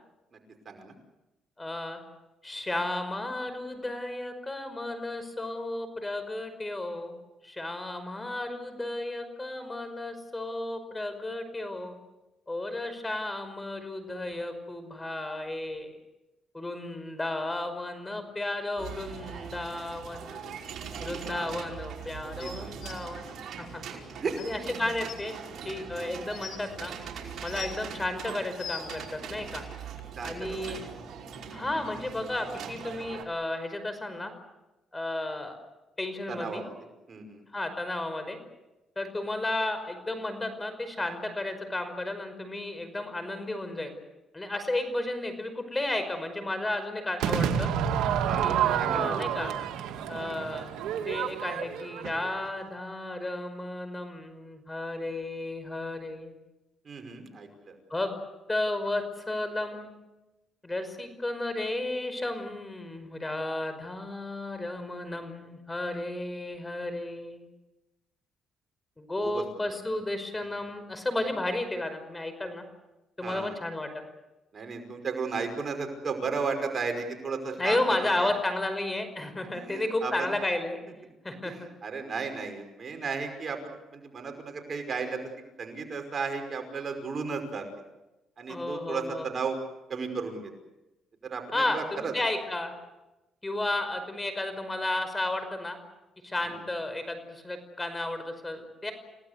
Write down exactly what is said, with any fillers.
नक्कीच सांगा ना. अ, श्यामाहृदय कमल सो प्रगट्यो, श्यामाहृदय कमल सो प्रगट्यो, और श्याम हृदय कुभाए, वृंदावन प्यारो वृंदावन, वृंदावन प्यारो अरे वाह! वृंदावन. आणि असे गाणे आहेत ते, की अ, एकदम म्हणतात ना, मला एकदम शांत करायचं काम करतात नाही का. शांत आणि करतात. हां, म्हणजे बघा किती तुम्ही अ, ह्याच्यात असाल ना, अ, टेन्शनमध्ये, तणावामध्ये. हं, हं. हां, तणावामध्ये, तर तुम्हाला एकदम म्हणतात ना, ते शांत करायचं काम करेल आणि तुम्ही एकदम आनंदी होऊन जाईल. आणि असं एक भजन नाही, तुम्ही कुठलंही ऐका. म्हणजे माझं अजून एक आ आवडतं, की सांगा अ, नाही का, ना. अ, ते एक आहे, की राधा रमणं हरे हरे, हं, हं. ऐकलं. भक्तवत्सलं रसिकनरेशं, राधारमणं हरे हरे, खूपच सुंदर. गोपसुदर्शनम. असं म्हणजे भारी आहे ते गाणं. तुम्ही ऐकाल ना, तुम्हाला पण हां. छान वाटेल. नाही, नाही. तुमच्याकडून ऐकूनच इतकं बरं वाटत आहे ना, की थोडंसं नाही हो, माझा शांतपणे आवाज चांगला नाहीये. त्याने खूप चांगला आपण गायलंय. अरे नाही, नाही. मेन आहे, की आपण म्हणजे मनातून अगर काही गायलं, तर ते संगीत असं आहे, की आपल्याला जुळूनच जाते आणि हो, तो हो, थोडासा हो. तणाव कमी करून घेते. तर आपण हां, बघा तुम्ही ते खरंच. ऐका. किंवा अ, तुम्ही एखादं तुम्हाला असं आवडतं ना, की हं. शांत एखादं दुसरं गाणं आवडत असेल, ते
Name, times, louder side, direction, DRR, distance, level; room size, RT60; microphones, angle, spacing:
voice 1, 1.6-2.0 2.4-7.1 7.4-12.0 12.5-15.9 16.5-20.4 21.0-23.8 24.4-25.4 25.6-26.9 27.4-29.6 30.2-30.8 31.5-34.3 34.9-35.6 36.0-36.6 37.5-38.4 39.0-43.9 44.3-47.7 48.4-49.5 50.1-50.7 51.1-56.3 57.9-58.1 58.5-59.9 60.6-67.5 69.0-72.6 73.2-74.1 77.6-80.8 81.2-81.7 88.5-89.3 91.5-92.7 93.4-95.8 96.2-98.9, left 2 dB, 15° left, 9 dB, 5.4 m, -33 dB
sound 1, 18.8-33.2, right 6 dB, 65° right, 5.3 m, -41 dB
sound 2, 22.4-22.9 24.0-24.1 24.4-24.5 25.1-25.2 26.0-26.6 27.2-27.8 28.3-29.0 30.0-30.1, left 8 dB, 75° left, 5.6 m, -41 dB
voice 2, 22.4-22.8 24.2-24.6 25.9-26.1 30.2-30.8 31.3-31.5 36.3-36.7 37.1-37.4 48.3-48.5 48.8-49.3 56.9-57.8 69.2-69.4 73.2-73.6 74.5-77.8 78.2-78.3 79.5-80.3 81.4-83.6 83.9-85.2 85.6-87.6 88.4-89.6 89.9-90.5 91.3-92.1, right 5 dB, 45° right, 5 dB, 5.5 m, -34 dB
Crowd / Fireworks, 47.2-52.5, right 9 dB, 90° right, 2.4 m, -29 dB
30.0 x 18.0 x 8.3 m, 1.0 s
cardioid pair, 90°, 0 cm